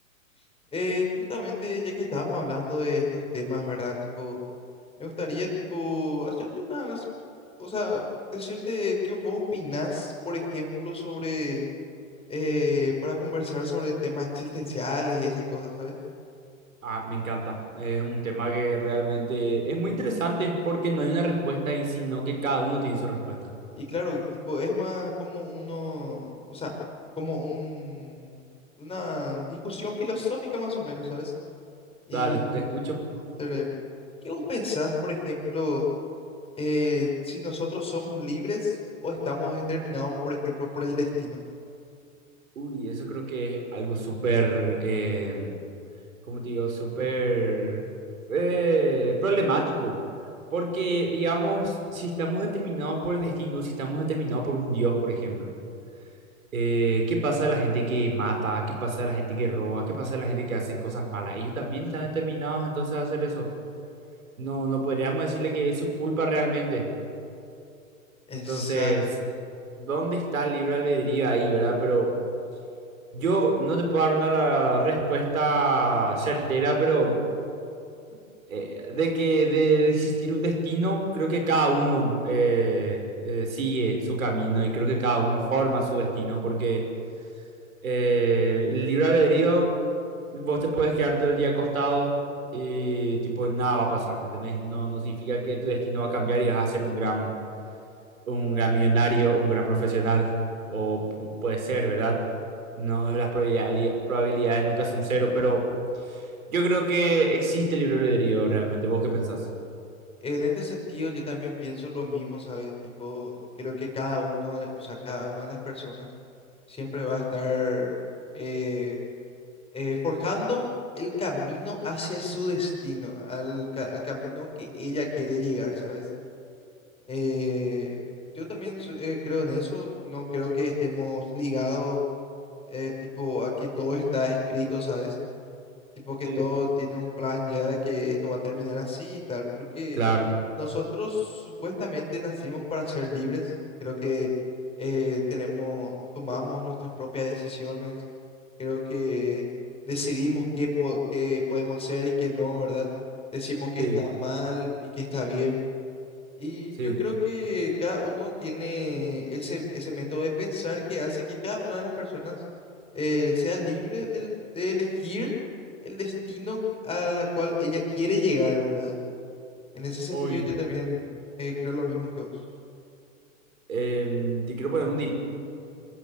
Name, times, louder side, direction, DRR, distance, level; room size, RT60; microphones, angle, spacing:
voice 1, 0.7-4.4 5.0-7.0 7.6-8.1 8.3-11.7 12.3-15.9 23.7-26.7 27.2-28.4 28.8-31.3 32.1-32.7 33.4-33.7 34.2-35.9 36.6-41.4 68.3-68.9 110.2-112.7 113.0-116.1 116.7-118.0 118.3-119.0 119.7-120.7 121.0-126.1 127.1-128.0 128.3-132.0 132.7-132.9 133.2-135.2 136.0-139.5 139.7-140.0 140.6-143.5 143.8-144.3 144.8-148.0 148.6-149.4 149.9-152.9 153.3-155.6 156.4-162.4 162.9-165.3 165.8-168.9 169.7-171.0 171.4-172.3, left 3 dB, 15° left, -1 dB, 5.3 m, -30 dB
voice 2, 16.8-23.4 32.1-33.0 42.6-45.5 46.3-47.8 48.3-49.9 50.5-55.5 56.5-63.5 64.4-66.9 68.3-69.0 69.8-72.1 73.1-77.2 78.5-86.8 87.8-89.7 90.3-92.1 92.5-97.3 98.3-100.3 100.7-102.2 102.7-105.6 106.0-109.4 136.2-136.4 140.0-140.3 153.8-154.0 156.8-157.0 170.1-170.4 173.7-175.1, right 3 dB, 80° right, 2 dB, 5.9 m, -26 dB
27.5 x 13.5 x 8.6 m, 2.6 s
hypercardioid pair, 115°, 41 cm